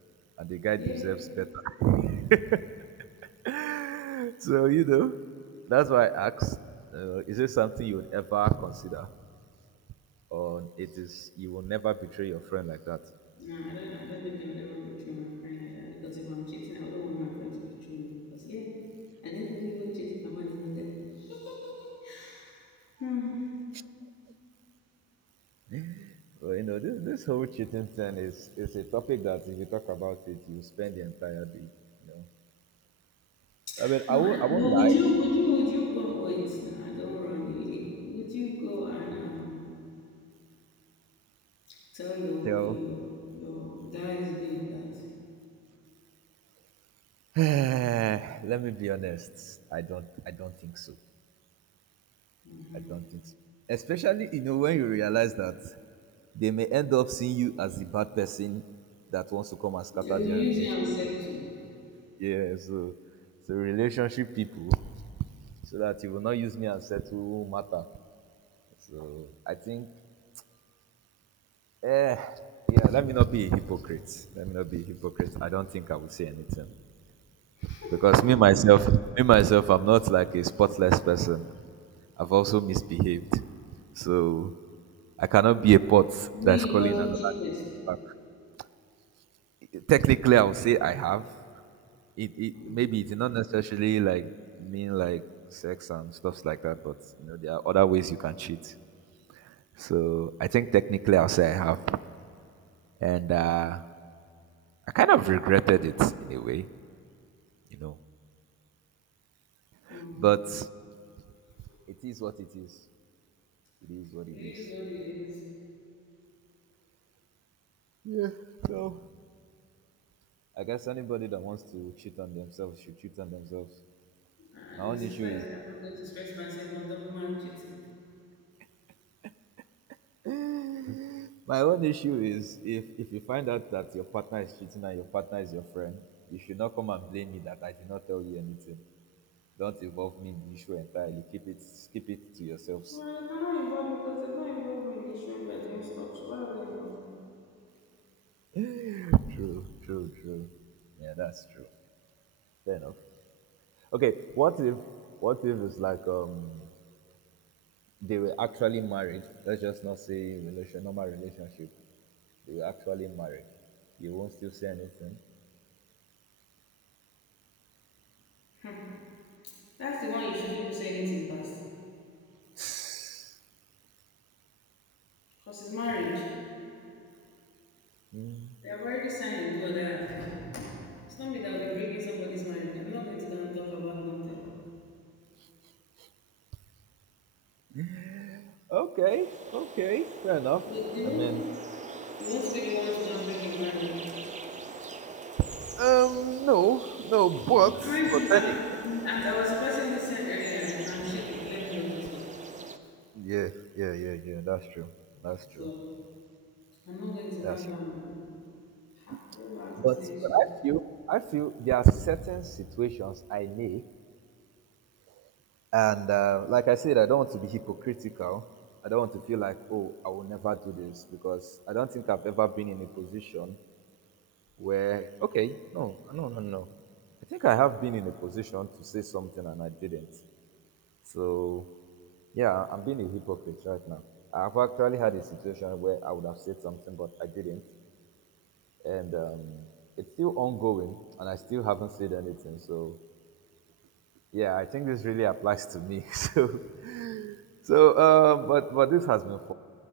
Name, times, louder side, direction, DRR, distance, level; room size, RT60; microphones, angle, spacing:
voice 1, 0.4-2.6 3.4-5.1 5.7-6.6 6.9-9.1 10.3-13.0 25.7-26.1 26.4-31.7 32.1-32.3 33.8-34.9 42.4-42.8 47.4-50.9 52.7-53.2 53.7-55.6 56.3-58.6 59.1-60.7 62.2-62.9 63.5-64.8 65.7-67.9 68.9-69.9 71.8-72.4 72.7-76.7 77.9-81.5 82.2-83.4 84.0-84.5 85.2-87.3 87.9-88.0 89.7-91.2 92.2-94.3 94.6-95.2 95.5-96.9 97.2-98.7 99.8-102.0 103.0-103.8 104.9-106.7 107.7-108.0 109.9-110.7 112.0-112.8 113.9-114.5 118.0-118.4 118.7-119.0 120.6-123.7 124.8-125.4 130.2-132.9 133.1-136.0 136.3-138.8 139.6-143.0 148.5-149.6 149.9-150.5 151.0-151.7 152.7-152.9 153.9-154.8 155.2-156.7 158.0-161.7 162.5-163.4 164.0-165.2 172.6-173.3 178.1-178.5 187.7-190.6 191.0-191.4 195.8-197.8 198.1-198.5 203.1-204.9 205.2-205.7 207.4-207.7 209.1-209.2 209.8-210.8 211.1-213.8 215.7-218.4 218.8-221.4 221.7-223.6 224.6-226.7 227.3-230.1 231.1-231.6 232.3-234.0 234.3-237.6 238.8-239.7 240.2-242.9 244.3-247.4 247.7-249.5, right 13 dB, 60° right, 20 dB, 0.4 m, -28 dB
voice 2, 13.4-17.6 17.9-18.7 19.2-20.9 21.2-22.6 23.0-23.4 33.7-39.5 41.9-43.0 43.3-45.0 52.4-52.9 59.9-61.4 77.6-77.9 86.3-87.6 92.5-92.7 109.9-110.1 114.3-115.4 124.5-127.8 142.9-147.1 168.6-168.9 169.8-171.5 175.5-176.3 178.6-180.8 181.2-184.5 190.6-191.4 192.2-194.0 197.4-202.3 205.6-205.9 206.9-208.2 209.1-210.2, left 3 dB, 55° left, -6 dB, 3.0 m, -33 dB
sound 1, 189.1-202.8, right 4 dB, 25° right, 0.7 m, -42 dB
20.0 x 8.1 x 5.5 m, 2.5 s
cardioid pair, 90°, 30 cm